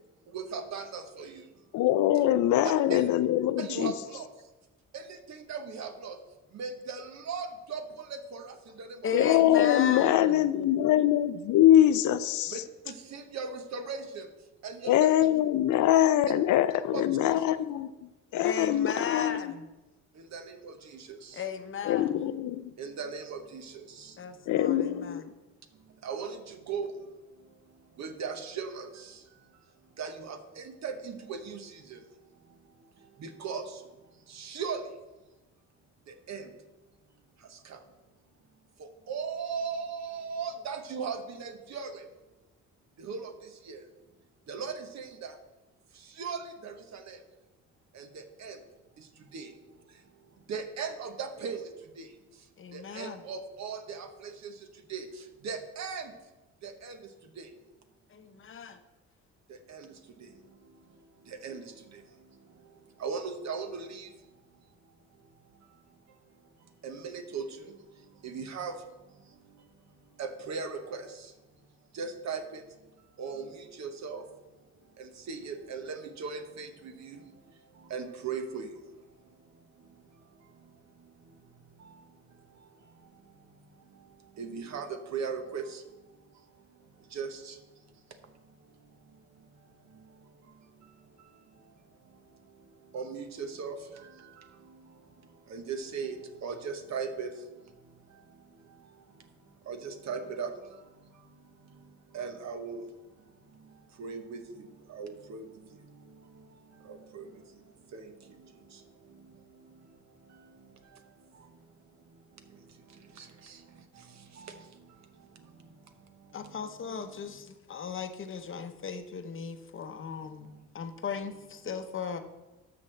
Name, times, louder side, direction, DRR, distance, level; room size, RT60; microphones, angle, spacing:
voice 1, 0.3-1.6 2.9-3.1 3.6-4.5 4.9-6.2 6.5-9.1 12.5-12.6 12.8-14.3 14.6-15.1 16.9-17.5 20.1-21.5 22.8-24.5 25.7-34.9 36.1-36.5 37.4-37.8 38.8-42.1 43.0-43.9 44.5-45.4 45.9-47.2 47.9-48.6 49.0-56.1 56.6-57.5 59.5-117.4 118.6-118.7 120.2-120.6, right 5 dB, 65° right, 6 dB, 1.1 m, -41 dB
voice 2, 1.7-3.9 9.1-12.6 14.8-17.9 18.3-19.6 21.8-22.7 24.5-25.3, left 12 dB, 75° left, 14 dB, 0.5 m, -23 dB
voice 3, 9.0-10.3 18.4-19.7 21.3-22.1 24.2-25.2 52.6-53.2 58.1-58.8 116.3-120.5 120.7-122.2, left 6 dB, 40° left, 8 dB, 0.8 m, -36 dB
12.5 x 6.1 x 3.3 m, 1.1 s
cardioid pair, 90°, 30 cm